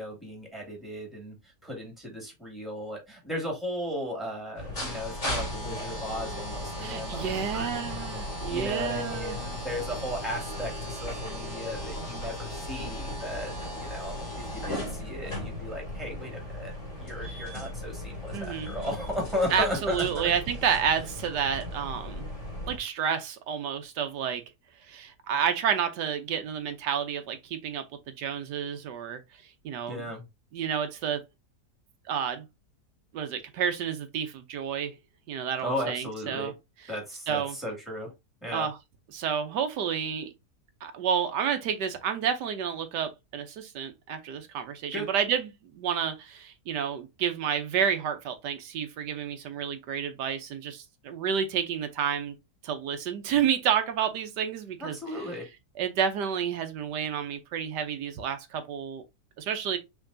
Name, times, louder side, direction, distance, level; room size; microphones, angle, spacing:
voice 1, 0.0-7.9 8.5-14.3 14.5-16.7 17.0-20.3 29.9-30.3 35.6-36.5 36.9-38.1 38.4-38.7 44.9-45.1 54.8-55.5, equal, ahead, 2.0 m, -35 dB
sound 1, 4.5-22.8, left 1 dB, 50° left, 2.9 m, -36 dB
voice 2, 6.8-9.4 18.3-18.7 19.5-22.3 22.7-24.4 24.9-29.2 29.6-30.0 30.5-31.2 32.1-32.4 33.1-34.9 35.3-36.5 37.3-37.5 38.5-38.8 39.1-40.3 40.8-45.5 45.7-52.3 52.6-55.0 55.8-59.0 59.4-59.8, right 8 dB, 80° right, 1.3 m, -30 dB
5.9 x 3.4 x 2.6 m
omnidirectional pair, 1.8 m